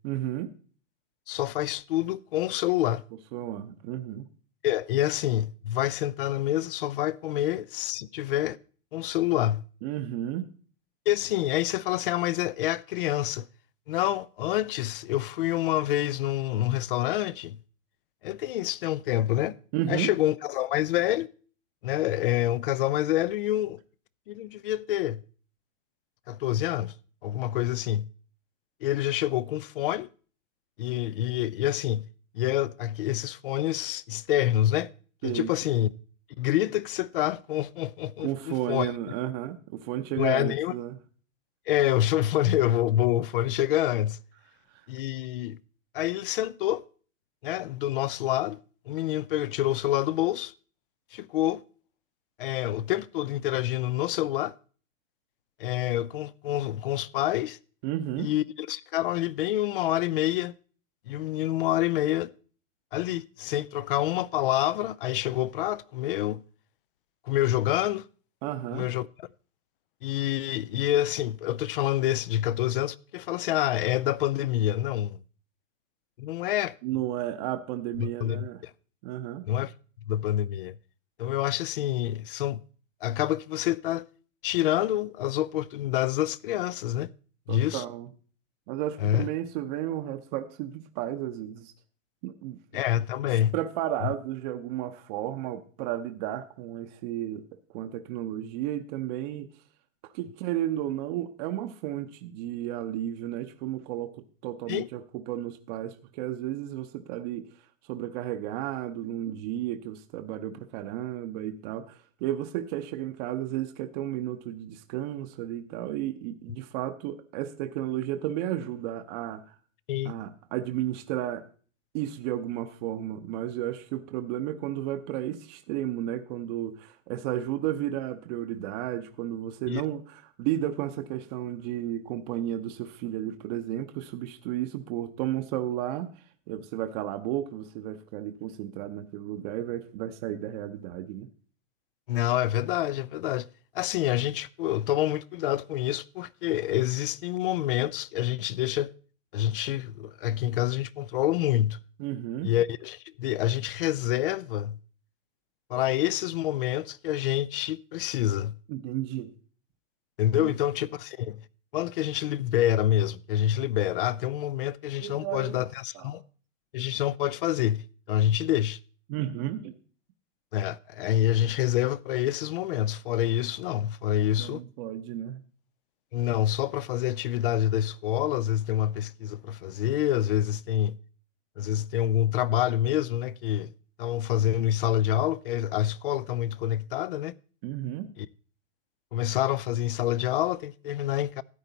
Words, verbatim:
Uhum. Só faz tudo com o celular. O celular. Uhum. É, e assim, vai sentar na mesa, só vai comer se tiver com o celular. Uhum. E assim, aí você fala assim, ah, mas é, é a criança. Não, antes eu fui uma vez num, num restaurante, é, tem isso tem um tempo, né? Aí Uhum. chegou um casal mais velho, né? É, um casal mais velho e um filho devia ter quatorze anos, alguma coisa assim. Ele já chegou com fone e, e, e assim, e é aqui- esses fones externos, né? Que Sim, tipo sim. assim, grita que você tá com Com um fone. fone. Aham. O fone Não chega é antes, nem. né? É, o fone, o, o fone chega antes. E aí ele sentou, né, do nosso lado. O menino pegou, tirou o celular do bolso, ficou é, o tempo todo interagindo no celular é, com, com, com os pais. Uhum. E eles ficaram ali bem uma hora e meia. E o menino uma hora e meia ali, sem trocar uma palavra. Aí chegou o prato, comeu, comeu jogando, comeu Aham. jogando. E, e assim, eu tô te falando desse de quatorze anos porque fala assim, ah, é da pandemia. Não, não é Não é a da pandemia, né? pandemia. Aham. Não é da pandemia. Então eu acho assim, são, acaba que você está tirando as oportunidades das crianças, né? Disso. Total. Mas eu acho que É, também isso vem um reflexo dos pais, às vezes, é também. despreparados de alguma forma para lidar com esse, com a tecnologia e também porque, querendo ou não, é uma fonte de alívio, né? Tipo, eu não coloco totalmente a E, culpa nos pais, porque às vezes você tá ali sobrecarregado num dia que você trabalhou pra caramba e tal, e aí você quer chegar em casa, às vezes quer ter um minuto de descanso ali e tal, e, e de fato essa tecnologia também ajuda a, e a administrar isso de alguma forma, mas eu acho que o problema é quando vai para esse extremo, né? Quando essa ajuda vira prioridade, quando você e não lida com essa questão de companhia do seu filho ali, por exemplo, e substitui isso por toma um celular, e aí você vai calar a boca, você vai ficar ali concentrado naquele lugar e vai, vai sair da realidade, né? não, é verdade, é verdade. Assim, a gente pô, toma muito cuidado com isso porque existem momentos que a gente deixa, a gente aqui em casa a gente controla muito. E Uhum, aí a gente, de- a gente reserva para esses momentos que a gente precisa, entendi. entendeu? Isso. Então, tipo assim, quando que a gente libera mesmo? Que a gente libera. Ah, tem um momento que a gente não pode dar atenção, que a gente não pode fazer. Então a gente deixa, Uhum. né? Aí a gente reserva para esses momentos. Fora isso, não. Fora Não isso, pode, né? não. Só para fazer atividade da escola, às vezes tem uma pesquisa para fazer, às vezes tem, às vezes tem algum trabalho mesmo, né, que estavam fazendo em sala de aula, que a escola está muito conectada, né? Uhum. E começaram a fazer em sala de aula, tem que terminar em casa.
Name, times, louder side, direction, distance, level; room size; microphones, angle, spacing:
voice 1, 0.0-0.5 3.3-4.3 9.8-10.5 19.7-20.1 35.2-35.5 38.2-41.0 57.8-58.3 68.4-68.9 76.8-78.6 79.0-79.4 87.5-88.1 88.7-91.7 92.2-92.6 93.5-97.4 97.7-99.5 100.1-107.5 107.9-119.5 120.0-121.4 121.9-136.1 136.5-141.3 152.0-152.5 158.7-159.3 160.3-160.5 165.0-165.6 165.9-166.1 169.1-169.8 174.4-175.4 187.6-188.1, right 12 dB, 35° right, 0.8 m, -33 dB
voice 2, 1.3-3.0 4.6-8.6 8.9-9.6 11.1-13.5 13.9-17.6 18.2-19.5 19.9-21.3 21.8-23.8 24.3-25.2 26.3-26.9 27.2-28.1 28.8-30.1 30.8-32.1 32.3-34.9 35.2-35.9 36.4-38.9 40.2-40.7 41.7-44.2 44.9-45.6 45.9-46.8 47.4-48.6 48.9-50.5 51.1-51.6 52.4-54.5 55.6-57.6 58.2-60.5 61.1-62.3 62.9-66.4 67.3-68.0 68.7-69.1 70.0-75.2 76.2-76.7 78.0-78.7 79.5-79.7 80.1-80.8 81.2-82.6 83.0-84.0 84.4-87.1 87.5-87.8 89.0-89.3 92.7-93.5 94.0-94.1 104.7-104.9 119.9-120.1 129.7-129.8 142.1-143.5 143.7-148.9 149.3-151.8 152.4-154.8 155.7-158.6 160.2-161.4 161.7-166.2 166.7-168.8 170.5-174.6 176.1-181.0 181.6-183.7 184.0-187.3 188.2-188.3 189.1-191.4, left 13 dB, 45° left, 0.5 m, -27 dB
13.0 x 8.9 x 4.0 m
hypercardioid pair, 135°, 39 cm